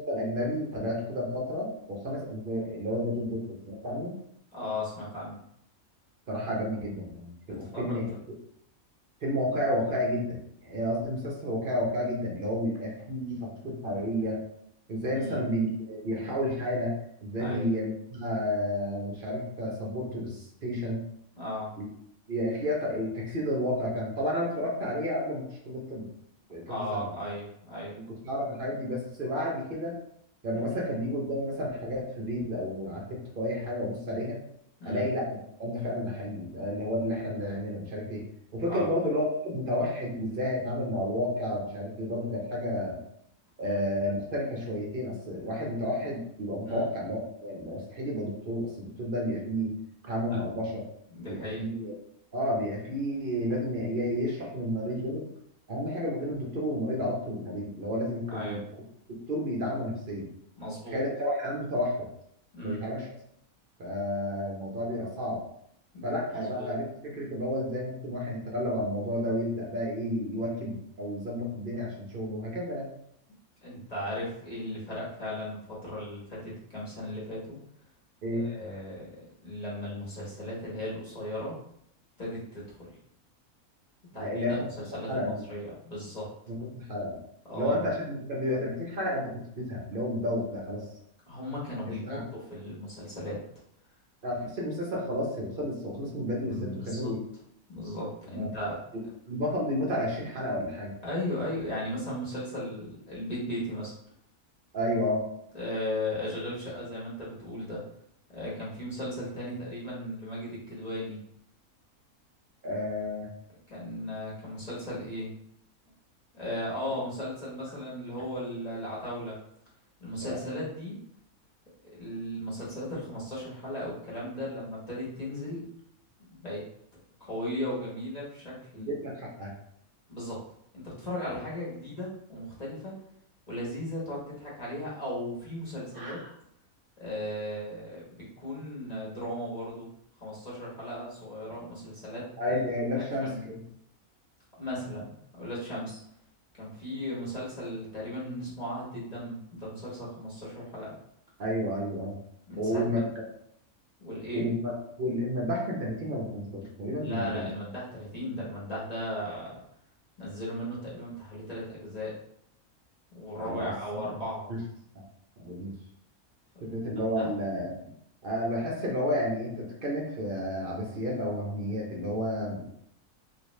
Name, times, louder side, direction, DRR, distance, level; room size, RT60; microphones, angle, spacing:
voice 1, 0.0-4.1 6.3-8.1 9.2-14.4 14.9-21.0 21.8-21.9 22.3-26.1 26.5-27.1 27.9-30.0 30.4-34.4 34.9-38.3 38.5-43.0 43.6-49.8 50.0-50.8 51.2-51.9 52.3-55.3 55.7-58.6 59.1-60.3 60.9-62.1 62.6-63.1 63.8-65.4 66.0-72.9 78.2-78.5 84.2-84.5 85.1-85.3 86.5-87.2 87.5-90.9 91.8-92.2 94.2-97.2 98.3-98.5 98.9-101.0 104.7-105.3 112.6-113.3 116.9-117.0 120.2-120.4 128.8-129.5 131.3-131.4 135.9-136.2 142.4-143.6 151.4-152.2 152.6-153.0 154.3-154.7 155.0-157.4 163.4-163.7 164.5-164.6 165.4-165.8 166.6-167.9 168.2-172.7, equal, 45° right, -2 dB, 0.8 m, -31 dB
voice 2, 4.5-5.4 7.5-7.9 15.1-15.4 17.4-17.7 21.4-21.7 26.7-28.0 34.8-35.0 38.6-38.9 46.6-46.8 50.3-50.4 51.1-51.6 58.3-58.6 60.6-61.0 62.5-62.8 65.9-66.0 66.3-66.7 73.6-77.6 78.4-79.1 79.4-81.5 82.2-82.9 84.1-84.5 84.8-86.3 87.5-87.9 91.3-93.4 96.4-97.1 97.7-98.8 101.0-103.9 105.5-107.8 108.3-111.2 113.7-115.3 116.3-119.4 120.0-121.0 121.9-125.7 126.3-126.6 127.2-129.0 130.1-130.4 130.7-133.0 133.5-136.2 137.0-139.9 140.2-142.6 142.9-143.4 144.6-146.0 146.6-150.9 152.5-153.0 154.0-154.5 157.0-159.6 160.2-162.2 163.1-164.5 166.5-166.6 167.2-167.3, left 1 dB, 30° left, -7 dB, 1.1 m, -36 dB
3.4 x 2.5 x 3.1 m, 0.73 s
omnidirectional pair, 1.5 m